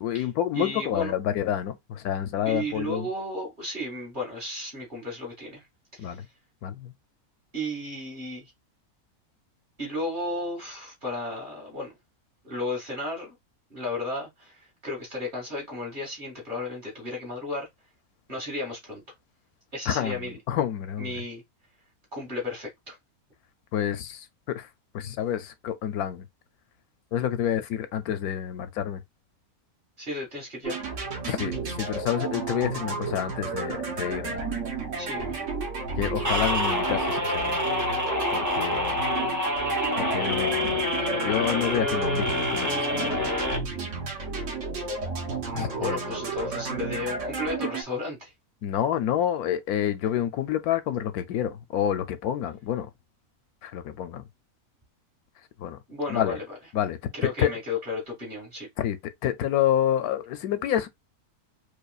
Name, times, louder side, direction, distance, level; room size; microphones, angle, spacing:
voice 1, 0.0-3.1 6.0-6.2 6.6-6.9 19.9-21.1 23.7-24.7 24.9-26.2 27.1-29.0 31.3-34.4 36.0-37.6 38.3-39.0 40.0-40.8 41.1-43.3 45.5-46.2 48.6-52.9 53.6-54.2 55.6-55.8 56.1-56.4 56.7-57.5 58.8-60.9, left 10 dB, 80° left, 1.1 m, -28 dB
voice 2, 0.5-1.1 2.5-5.6 6.0-6.1 7.5-8.5 9.8-11.9 12.4-13.3 13.7-14.6 14.8-17.7 18.3-19.0 19.7-20.4 21.0-21.4 22.1-22.9 30.0-30.8 35.0-35.4 45.5-48.3 55.9-56.4 57.1-58.7, left 2 dB, 35° right, 2.1 m, -33 dB
sound 1, 30.6-47.8, right 4 dB, 55° right, 1.3 m, -32 dB
sound 2, 36.2-43.6, left 2 dB, 15° right, 0.9 m, -27 dB
4.8 x 2.4 x 2.3 m
omnidirectional pair, 1.6 m